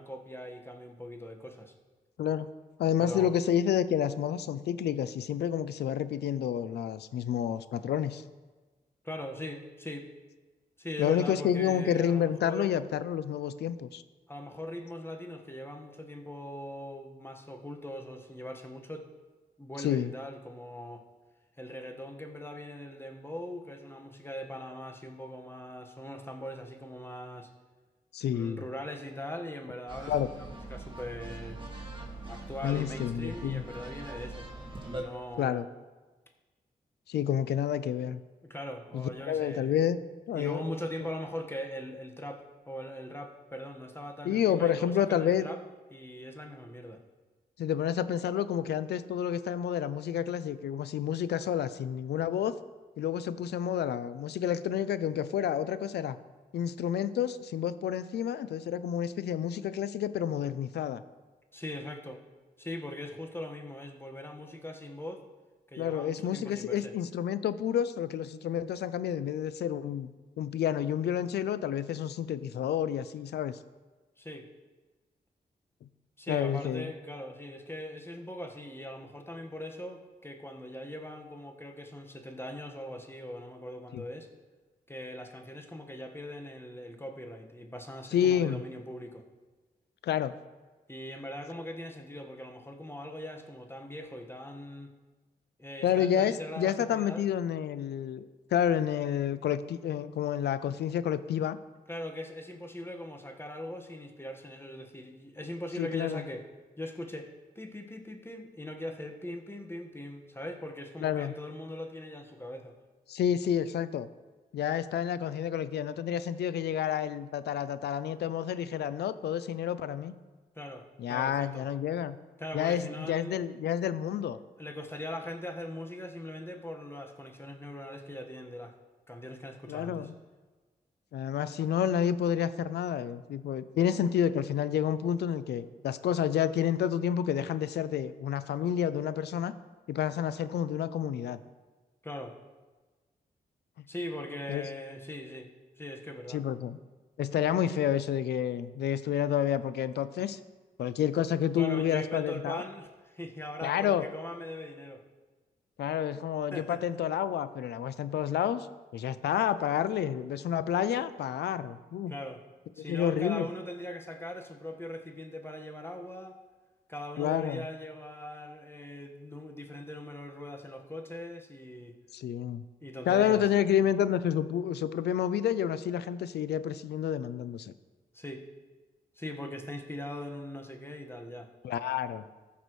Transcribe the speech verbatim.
copia y cambie un poquito de cosas. Claro. Además de lo que se dice de que las modas son cíclicas y siempre como que se va repitiendo los mismos patrones. Claro, sí, sí. sí lo único es que hay como que reinventarlo y adaptarlo a los nuevos tiempos. A lo mejor ritmos latinos que llevan mucho tiempo más ocultos o sin llevarse mucho, vuelven sí. y tal, como el reggaetón que en verdad viene del dembow, que es una música de Panamá así un poco más, son unos tambores así como más sí. rurales y tal, y en verdad ahora claro. es una música súper actual sí, y mainstream sí. y en verdad viene de eso. No... Claro. Sí, como que nada que ver. Claro, o yo que sé. Tal vez. Y hubo mucho tiempo a lo mejor que el, el trap, o el, el rap, perdón, no estaba tan... Sí, o por ejemplo, tal vez... Trap y es la misma mierda. Si te pones a pensarlo, como que antes todo lo que estaba en moda era música clásica, como si música sola, sin ninguna voz, y luego se puso en moda la música electrónica, que aunque fuera otra cosa era instrumentos sin voz por encima, entonces era como una especie de música clásica pero modernizada. Sí, exacto. Sí, porque es justo lo mismo, es volver a música sin voz. Que claro, es música, es, es instrumento puro, solo que los instrumentos han cambiado, en vez de ser un, un piano y un violonchelo, tal vez es un sintetizador y así, ¿sabes? Sí. Sí, claro, aparte, sí. claro, sí, es que, es que es un poco así, y a lo mejor también por eso, que cuando ya llevan como creo que son setenta años o algo así, o no me acuerdo cuándo sí. es, que las canciones como que ya pierden el, el copyright y pasan a ser sí. como de dominio público. Claro. Y en verdad como que tiene sentido, porque a lo mejor como algo ya es como tan viejo y tan... Eh, claro, ya, es, ya está tan metido en el, claro, en el colectivo, eh, como en la conciencia colectiva. Claro, que es, es imposible como sacar algo sin inspirarse en eso, es decir, es imposible sí, que claro. yo saque, yo escuche pim, pim, pim, pim, pim, y no quiero hacer pim, pim, pim, pim, ¿sabes? Porque es como claro. que todo el mundo lo tiene ya en su cabeza. Sí, sí, exacto. Ya está en la conciencia colectiva. No tendría sentido que llegara el tatara, tatara, nieto de Mozart y dijera, no, todo es dinero para mí. Claro. Ya, claro, ya no llega. Claro, ya, es, si no, ya, es del, ya es del mundo. Le costaría a la gente hacer música simplemente por las conexiones neuronales que ya tienen de las canciones que han escuchado claro. antes. Además, si no, nadie podría hacer nada. Tipo, tiene sentido que al final llega un punto en el que las cosas ya tienen tanto tiempo que dejan de ser de una familia o de una persona y pasan a ser como de una comunidad. Claro. Sí, porque... ¿Es? Sí, sí, sí, es que es verdad. Sí, porque... Estaría muy feo eso de que, de que estuviera todavía, porque entonces cualquier cosa que tú claro, hubieras patentado. Y ahora claro. que coma me debe dinero. Claro, es como yo patento el agua, pero el agua está en todos lados, pues ya está, a pagarle. ¿Ves una playa? Pagar. Uh, claro. Si no, horrible. Cada uno tendría que sacar su propio recipiente para llevar agua, cada uno claro. debería llevar eh, diferentes números de ruedas en los coches y... Sí. y cada uno tendría que ir inventando su, su propia movida y aún así la gente seguiría persiguiendo demandándose. Sí, sí, porque está inspirado en un no sé qué y tal, ya. Claro.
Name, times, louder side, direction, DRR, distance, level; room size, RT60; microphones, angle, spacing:
voice 1, 0.0-1.7 3.0-3.3 9.0-10.1 10.8-12.7 14.3-19.0 19.6-21.0 21.6-27.5 28.3-31.6 32.3-34.4 34.8-35.7 38.5-39.8 40.3-45.6 45.9-47.0 61.5-62.2 62.6-65.2 65.7-66.9 74.2-74.5 76.2-84.3 84.9-89.2 90.9-94.9 95.6-97.2 101.9-106.4 106.8-107.3 107.5-112.7 120.5-121.7 122.4-123.4 124.6-128.7 129.1-130.1 142.0-142.3 143.9-145.5 145.8-146.4 151.6-155.0 156.5-156.8 162.1-162.4 162.7-166.4 166.9-171.9 172.8-173.4 178.1-178.4 179.1-181.5, left 1 dB, 15° left, 3 dB, 1.4 m, -41 dB
voice 2, 2.2-2.5 2.8-8.2 11.0-14.0 19.8-20.1 28.1-28.6 30.1-30.3 32.6-33.6 35.4-35.7 37.1-38.2 38.9-40.0 40.3-40.6 44.2-45.5 47.6-52.6 53.0-56.2 56.5-61.0 65.8-70.1 70.4-73.6 76.3-76.9 83.9-84.0 88.1-88.6 90.0-90.3 95.8-101.6 105.8-106.2 111.0-111.3 113.1-114.1 114.5-120.1 121.0-122.2 122.5-124.4 129.7-130.1 131.1-139.5 139.9-141.4 144.5-144.7 146.3-146.8 147.2-150.4 150.8-152.6 153.6-154.1 155.8-158.7 158.9-162.1 162.9-163.5 167.2-167.6 172.1-172.6 173.1-177.7 181.6-182.2, left 9 dB, 85° left, 14 dB, 0.4 m, -29 dB
sound 1, 29.9-35.0, right 2 dB, 30° right, 2.0 m, -42 dB
14.5 x 5.9 x 3.2 m, 1.3 s
cardioid pair, 50°, 17 cm